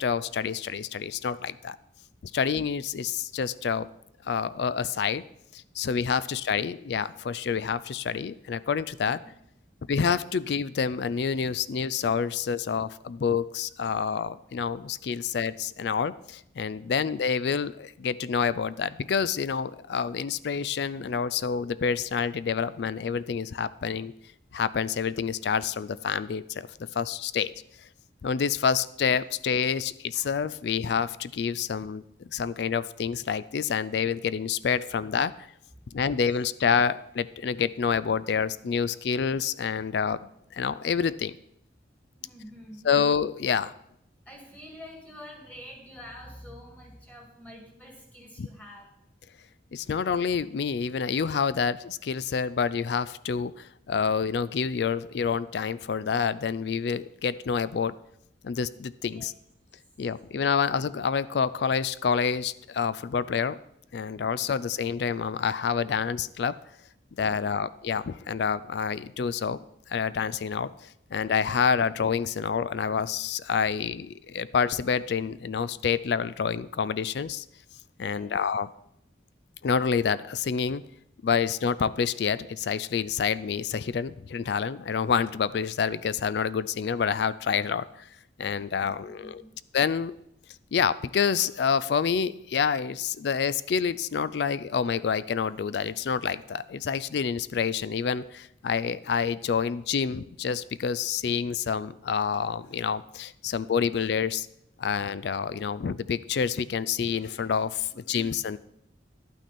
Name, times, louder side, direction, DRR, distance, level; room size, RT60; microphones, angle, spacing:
voice 1, 0.0-1.8 2.3-3.9 4.2-5.2 5.5-9.2 9.9-24.1 24.5-26.7 26.9-27.5 28.2-35.3 35.9-41.4 42.9-43.7 48.4-48.5 49.7-57.9 58.4-59.3 60.0-63.6 63.9-66.6 67.2-69.6 69.9-70.7 71.1-77.4 78.0-78.7 79.6-80.8 81.2-88.1 88.4-89.4 89.7-90.1 90.7-104.5 104.8-108.6, left 6 dB, 65° left, 17 dB, 0.4 m, -28 dB
voice 2, 16.8-17.1 35.7-36.3 41.8-41.9 42.2-42.9 44.3-48.9 59.1-59.4 67.3-67.6 78.0-78.4 88.8-89.7 107.9-108.3, left 1 dB, 10° left, 0 dB, 2.2 m, -48 dB
11.5 x 9.2 x 4.3 m, 0.74 s
head